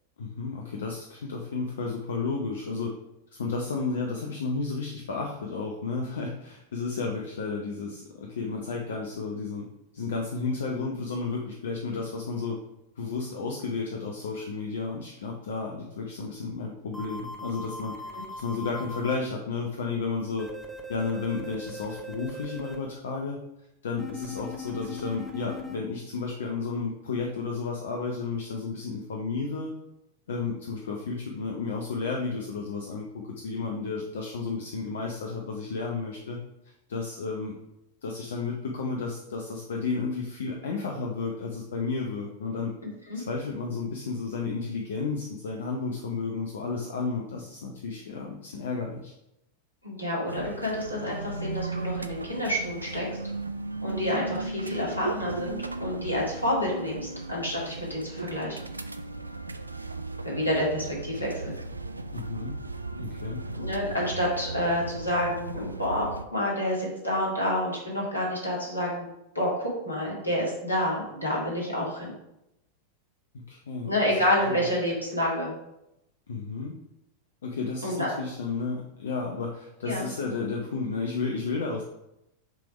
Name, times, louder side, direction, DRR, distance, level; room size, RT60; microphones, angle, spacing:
voice 1, 0.2-2.9 3.4-9.7 9.9-12.6 13.0-18.0 18.3-20.5 20.9-23.4 23.8-29.7 30.3-33.1 33.4-36.4 36.6-37.6 38.0-42.7 43.1-49.1 62.1-62.5 63.0-63.4 73.3-74.6 76.3-76.7 77.4-81.8, left 4 dB, 65° left, 1 dB, 0.7 m, -32 dB
sound 1, 16.9-19.2 20.4-22.8 24.0-25.8, left 2 dB, 5° left, 0.9 m, -39 dB
voice 2, 49.8-53.1 53.8-58.6 60.2-61.5 63.6-69.1 69.3-72.1 73.9-75.5 77.8-78.1 79.8-80.1, left 1 dB, 85° left, -4 dB, 2.1 m, -28 dB
sound 2, 50.3-66.2, right 3 dB, 80° right, 0.3 m, -36 dB
6.1 x 3.5 x 4.6 m, 0.86 s
figure-of-eight pair, 90°, 0 cm